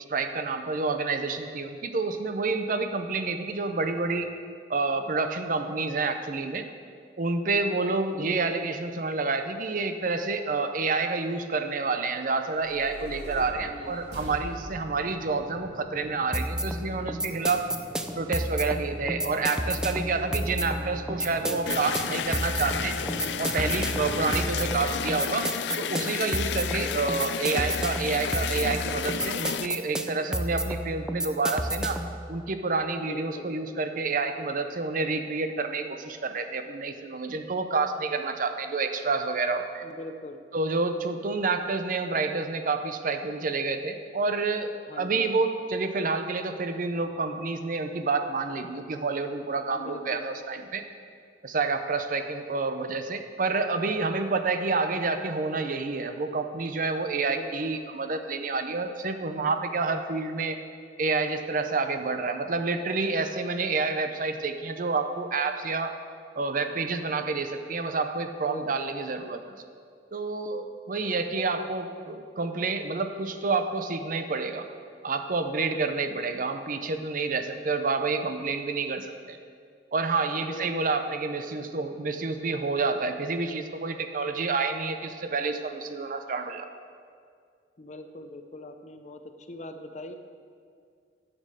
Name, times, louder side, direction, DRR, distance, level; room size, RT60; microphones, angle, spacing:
voice 1, 0.1-4.3 4.7-6.7 7.2-17.6 18.2-23.0 23.4-25.5 25.8-32.0 32.3-39.8 40.5-50.8 51.4-60.6 61.0-65.9 66.4-69.5 70.1-74.7 75.0-79.4 79.9-86.7, right 4 dB, 50° right, 8 dB, 0.6 m, -29 dB
voice 2, 8.1-8.5 13.6-14.0 21.3-21.8 33.0-33.5 39.8-40.4 44.9-45.3 49.7-50.7 57.2-57.8 68.4-68.9 75.6-76.1 80.3-80.9 87.8-90.1, left 1 dB, 40° left, 7 dB, 0.7 m, -41 dB
sound 1, 12.3-24.3, right 1 dB, 85° right, 2.9 m, -42 dB
sound 2, 16.3-32.2, right 1 dB, 5° right, 0.5 m, -31 dB
sound 3, 21.7-29.7, left 8 dB, 75° left, 0.4 m, -32 dB
9.7 x 7.6 x 6.5 m, 2.2 s
head